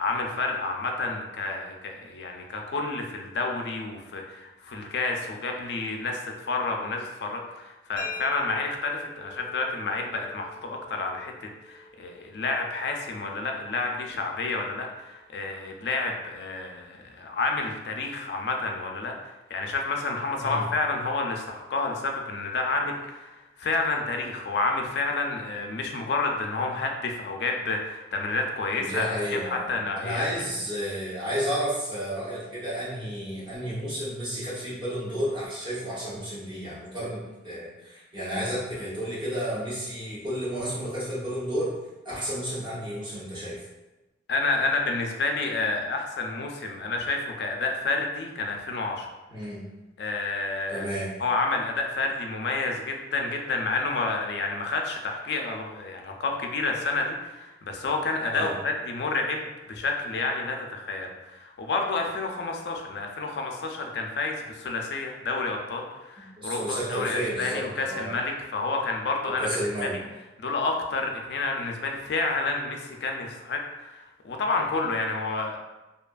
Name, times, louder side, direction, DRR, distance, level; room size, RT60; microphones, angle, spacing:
voice 1, 0.0-30.3 44.3-49.1 50.0-50.9 51.2-69.5 69.8-69.9 70.4-75.6, left 3 dB, 60° left, 2 dB, 0.4 m, -29 dB
sound 1, 8.0-15.5, left 4 dB, 85° right, 1.1 m, -46 dB
voice 2, 28.8-41.7 42.0-43.6 49.3-49.6 50.7-51.1 58.2-58.5 66.2-68.1 69.4-69.9, equal, 25° right, -7 dB, 0.7 m, -32 dB
2.7 x 2.4 x 2.3 m, 1.1 s
head